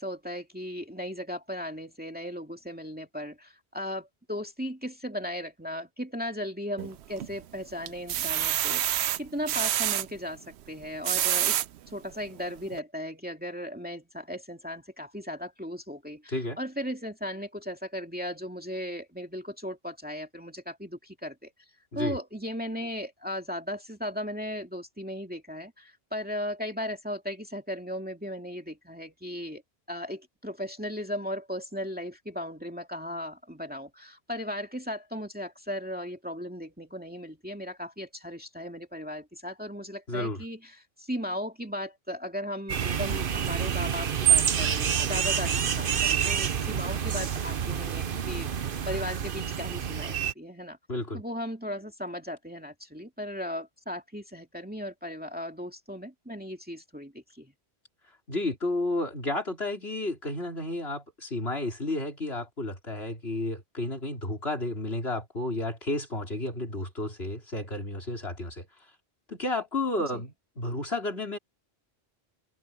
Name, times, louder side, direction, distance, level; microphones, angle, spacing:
voice 1, 0.0-11.6 11.9-21.5 21.9-29.6 29.9-50.8 51.1-57.5 70.1-70.2, equal, 10° right, 2.4 m, -37 dB
sound 1, 6.8-7.4 7.9-10.0 10.8-11.7 12.3-12.4 12.7-12.8, right 12 dB, 85° right, 0.9 m, -27 dB
voice 2, 40.1-40.4 50.9-51.2 58.3-68.7 69.3-71.4, left 2 dB, 70° left, 4.7 m, -32 dB
sound 2, 42.7-50.3, right 8 dB, 60° right, 1.0 m, -27 dB
omnidirectional pair, 1.1 m